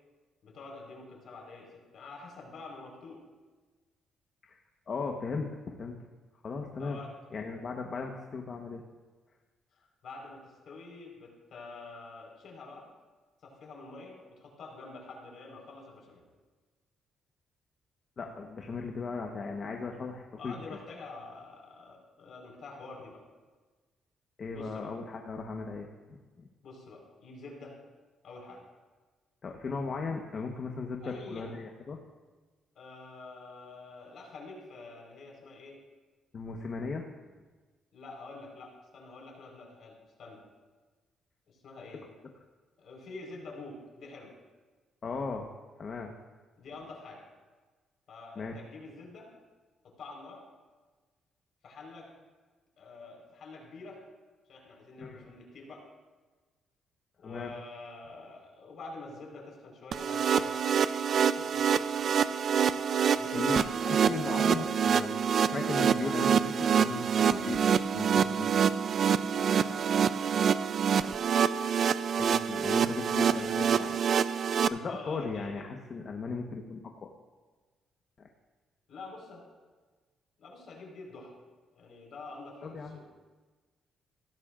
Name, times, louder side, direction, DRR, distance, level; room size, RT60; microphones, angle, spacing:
voice 1, 0.4-3.2 6.8-7.1 9.7-12.9 13.4-16.2 20.4-23.2 24.5-24.9 26.6-27.8 28.2-28.6 31.0-31.5 32.7-35.8 37.9-40.4 41.5-42.1 42.8-44.3 46.6-47.2 48.1-49.3 49.8-50.5 51.6-52.1 52.8-54.0 54.5-55.9 57.2-61.1 61.3-61.9 63.1-64.0 64.4-64.7 66.0-66.2 69.2-70.3 73.2-73.5 74.9-75.7 78.9-79.4 80.4-81.3 81.7-83.1, left 3 dB, 60° left, -1 dB, 4.5 m, -47 dB
voice 2, 4.9-6.0 6.4-7.0 7.3-8.8 18.2-20.5 24.4-26.5 29.4-32.0 36.3-37.1 45.0-45.5 45.8-46.1 48.3-48.5 55.0-55.2 57.2-57.5 63.3-63.6 64.0-65.2 65.5-67.6 67.9-68.6 72.2-73.9 74.7-77.1 78.2-78.3 82.6-83.0, left 4 dB, 45° left, 2 dB, 1.1 m, -37 dB
sound 1, 59.9-74.7, right 7 dB, 55° right, 0.4 m, -26 dB
16.5 x 14.0 x 2.5 m, 1.3 s
cardioid pair, 90°, 0 cm